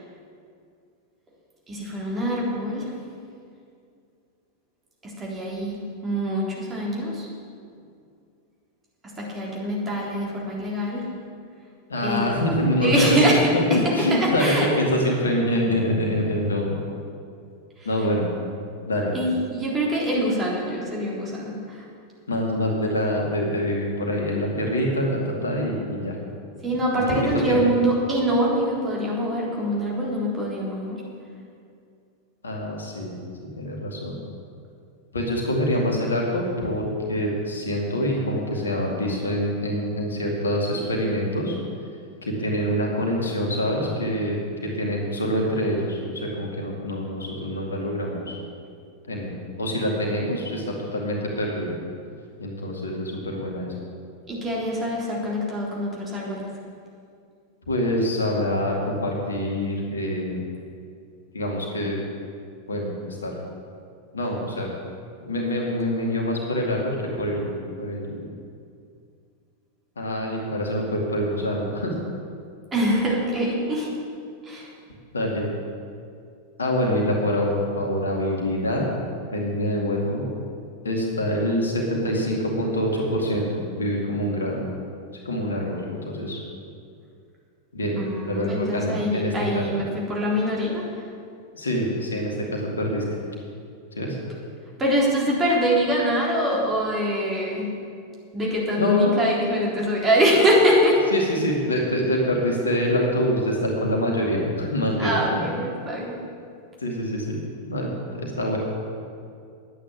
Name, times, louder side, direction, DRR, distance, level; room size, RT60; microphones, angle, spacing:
voice 1, 1.7-2.9 5.0-5.8 6.0-7.3 9.2-11.1 12.0-12.4 12.8-13.4 14.1-14.7 19.1-21.6 26.6-31.0 54.3-56.4 72.7-73.9 74.5-74.7 87.9-90.8 94.8-97.7 98.3-101.0 105.0-106.2, equal, 20° right, -4 dB, 3.6 m, -24 dB
voice 2, 11.9-13.2 13.5-16.8 17.8-18.2 18.8-19.1 22.3-26.2 27.1-27.2 27.5-27.6 32.4-33.1 33.4-34.1 35.1-41.6 42.2-48.4 49.1-51.7 52.4-53.7 57.7-60.4 61.3-62.0 62.7-63.4 64.1-64.7 65.3-67.5 67.8-68.3 70.0-71.9 75.1-75.5 76.6-78.9 79.3-80.2 80.8-84.6 85.2-86.4 87.7-88.0 88.2-89.6 91.5-93.0 94.0-94.2 98.8-99.1 101.1-105.4 106.8-108.6, equal, 75° left, -1 dB, 2.2 m, -25 dB
11.0 x 8.9 x 7.7 m, 2.3 s
figure-of-eight pair, 90°, 0 cm